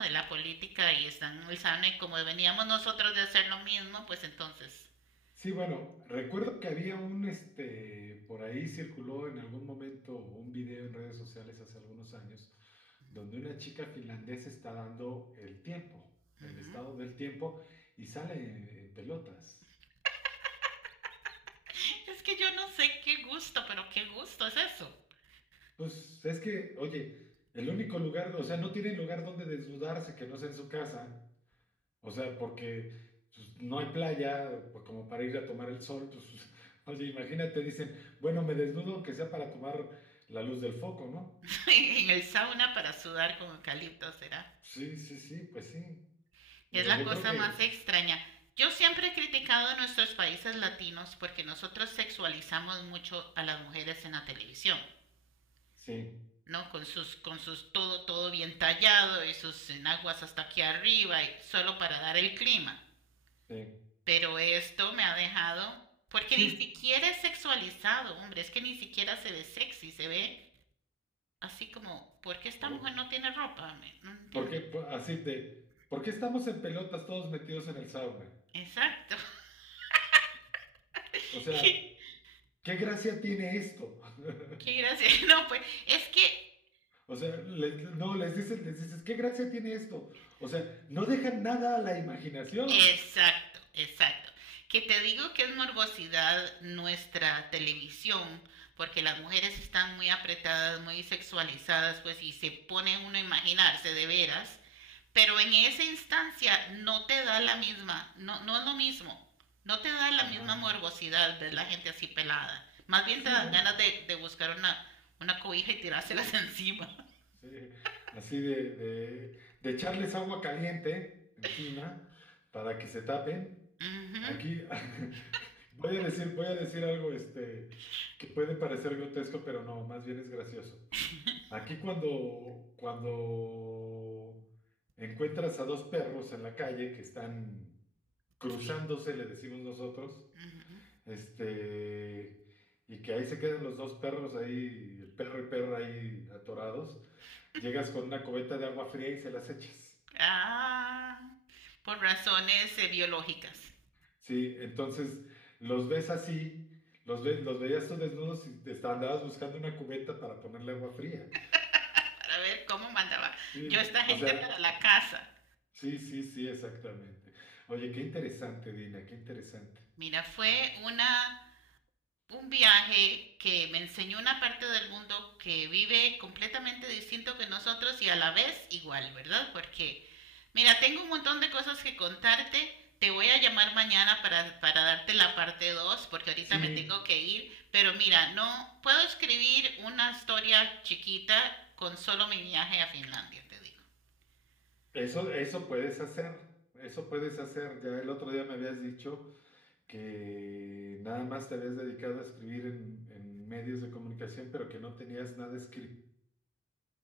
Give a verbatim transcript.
de la política y están el sano, y como veníamos nosotros de hacer lo mismo, pues entonces... Sí, bueno, recuerdo que había un, este, por ahí circuló en algún momento un video en redes sociales hace algunos años, donde una chica finlandesa está dando el tiempo, el uh-huh. estado del tiempo, y sale en, en pelotas. Es que yo no sé qué gusto, pero qué gusto es eso. Pues es que, oye, el único lugar, o sea, no tiene lugar donde desnudarse que no sea en su casa, o sea, porque... Pues no hay playa pues, como para ir a tomar el sol, pues, oye, imagínate, dicen, bueno, me desnudo que sea para tomar la luz del foco, ¿no? En el sauna para sudar con eucalipto, ¿será? Sí, sí, sí, pues sí. Es la cosa que... más extraña. Yo siempre he criticado a nuestros países latinos porque nosotros sexualizamos mucho a las mujeres en la televisión. Sí. ¿No? Con sus, con sus todo, todo bien tallado y sus enaguas hasta aquí arriba, y solo para dar el clima. Sí. Pero esto me ha dejado, porque sí. ni siquiera es sexualizado, hombre, es que ni siquiera se ve sexy, se ve así como, ¿por qué esta mujer no tiene ropa? No porque, así de, ¿por qué estamos en pelotas todos metidos en el sauna? Exacto. O sea, ¿qué, qué gracia tiene esto? ¿Qué gracia? No, pues, es que... O sea, les, no, les dices, les dices, ¿qué gracia tiene esto? O sea, no dejan nada a la imaginación. Exacto, exacto. Que te digo que es morbosidad nuestra televisión, porque las mujeres están muy apretadas, muy sexualizadas, pues, y se pone uno a imaginarse de veras, pero en esa instancia no te da la misma, no, no es lo mismo, no te da la misma morbosidad ver la gente así pelada. Más bien te dan sí. ganas de, de buscar una... una cobija y tirárselas encima. Sí, así de, de, de echarles agua caliente encima para que se tapen. Uh-huh. Aquí voy a decir, voy a decir algo este, que puede parecer grotesco, pero no, más bien es gracioso. Aquí cuando, cuando encuentras a dos perros en la calle que están cruzándose, le decimos nosotros, uh-huh. este... y que ahí se quedan los dos perros ahí, el perro y perra ahí atorados, llegas con una cubeta de agua fría y se las echas. Ah, por razones eh, biológicas. Sí, entonces los ves así, los, ve, los veías tú desnudos y te andabas buscando una cubeta para ponerle agua fría. Para ver cómo mandaba sí, yo esta gente o sea, para la casa. Sí, sí, sí, exactamente. Oye, qué interesante, Dina, qué interesante. Mira, fue una... un viaje que me enseñó una parte del mundo que vive completamente distinto que nosotros y a la vez igual, ¿verdad? Porque, mira, tengo un montón de cosas que contarte. Te voy a llamar mañana para, para darte la parte dos, porque ahorita sí. me tengo que ir. Pero mira, no puedo escribir una historia chiquita con solo mi viaje a Finlandia, te digo. Eso, eso puedes hacer, eso puedes hacer. Ya el otro día me habías dicho... que nada más te habías dedicado a escribir en, en medios de comunicación, pero que no tenías nada escrito.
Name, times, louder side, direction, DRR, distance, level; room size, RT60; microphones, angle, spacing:
voice 1, 0.0-4.7 16.4-16.8 20.0-20.7 21.2-21.4 21.7-24.9 41.4-44.4 46.5-48.3 48.6-54.8 56.5-62.8 64.1-65.8 66.1-66.5 66.8-70.3 71.4-72.0 72.2-74.4 78.5-80.6 81.1-81.7 82.1-82.2 84.7-86.4 92.7-93.4 93.7-109.2 109.7-112.6 112.9-114.8 115.2-116.9 121.4-121.8 123.8-124.4 127.8-128.1 130.9-131.3 140.4-140.8 147.2-147.4 150.1-153.7 161.5-164.2 164.5-165.2 170.0-171.3 172.3-179.5 179.7-182.7 183.0-191.5 191.8-193.7, right 8 dB, 65° right, 8 dB, 0.7 m, -31 dB
voice 2, 5.4-16.1 16.4-19.6 25.8-27.2 27.5-31.2 32.0-33.0 33.3-41.3 44.6-46.0 46.7-47.5 55.8-56.1 63.5-63.7 66.3-66.6 72.6-72.9 74.3-75.5 75.9-78.3 81.3-81.7 82.6-84.6 87.1-92.8 110.2-110.5 113.2-113.6 117.4-121.1 121.4-123.6 123.9-130.8 131.0-131.2 131.5-134.4 135.0-137.7 138.4-140.2 140.6-142.3 142.9-149.9 154.2-156.6 157.1-161.5 163.5-163.8 164.1-164.5 165.7-169.7 186.4-186.8 194.9-196.4 196.7-205.9, left 1 dB, 10° left, 2 dB, 1.7 m, -39 dB
24.5 x 9.1 x 2.6 m, 0.69 s
head